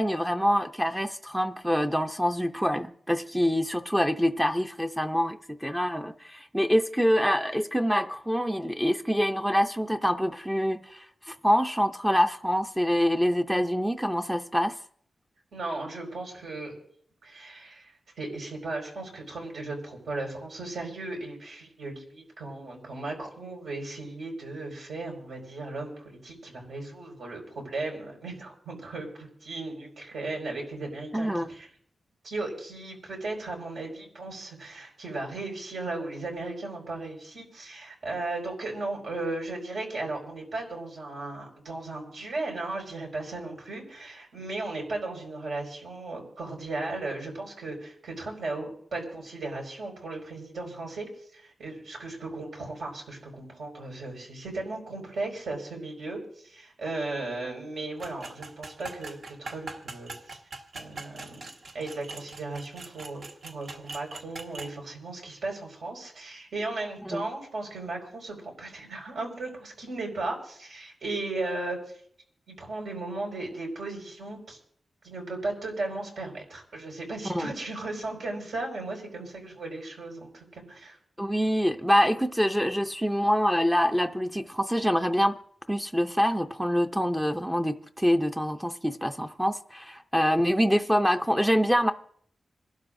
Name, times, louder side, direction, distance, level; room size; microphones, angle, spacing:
voice 1, 0.0-14.8 31.1-31.5 67.1-67.2 77.3-77.5 81.2-85.4 85.7-91.9, equal, 5° right, 0.4 m, -25 dB
voice 2, 15.5-16.8 17.2-31.7 32.2-60.1 60.7-61.4 61.7-71.8 72.5-74.6 75.0-81.0, right 2 dB, 85° right, 4.9 m, -36 dB
sound 1, 58.0-64.7, right 3 dB, 65° right, 1.4 m, -42 dB
26.5 x 12.0 x 2.6 m
wide cardioid pair, 170°, 0 cm